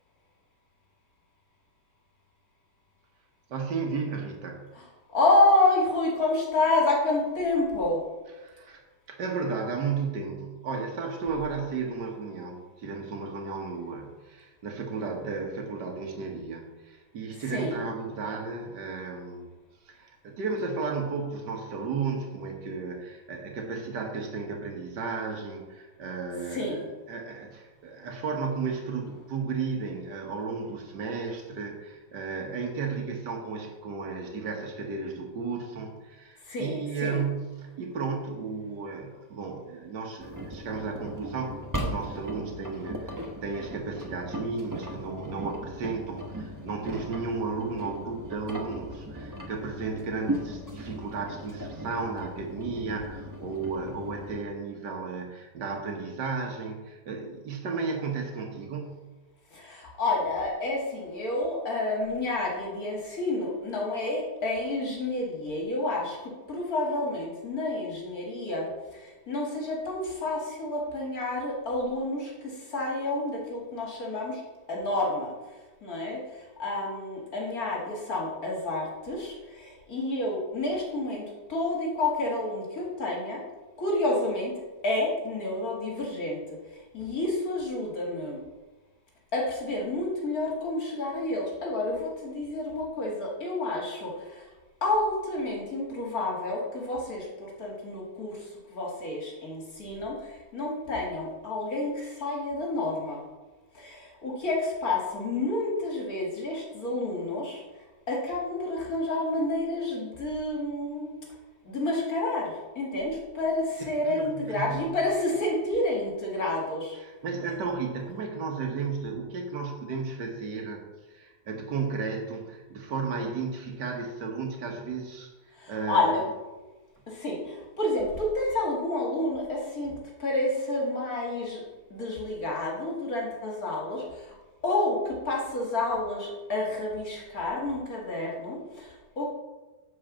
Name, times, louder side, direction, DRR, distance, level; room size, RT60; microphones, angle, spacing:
voice 1, 3.5-4.6 8.4-8.8 9.1-19.5 19.9-59.0 114.0-114.8 117.0-120.8 121.1-125.3 125.7-126.1, right 4 dB, 90° right, 1 dB, 1.9 m, -34 dB
voice 2, 5.1-8.0 17.5-17.8 26.5-26.8 36.5-37.3 59.5-74.4 74.7-75.3 75.8-83.4 83.8-84.5 84.8-88.4 89.3-94.5 94.8-103.2 103.7-107.6 108.1-111.2 111.6-117.0 125.6-126.2 127.1-129.9 130.2-131.6 131.9-134.4 134.6-139.3, left 2 dB, 60° left, -2 dB, 2.6 m, -29 dB
Engine, 40.2-54.4, right 1 dB, 15° right, 0.9 m, -38 dB
10.0 x 4.8 x 7.3 m, 1.2 s
omnidirectional pair, 1.8 m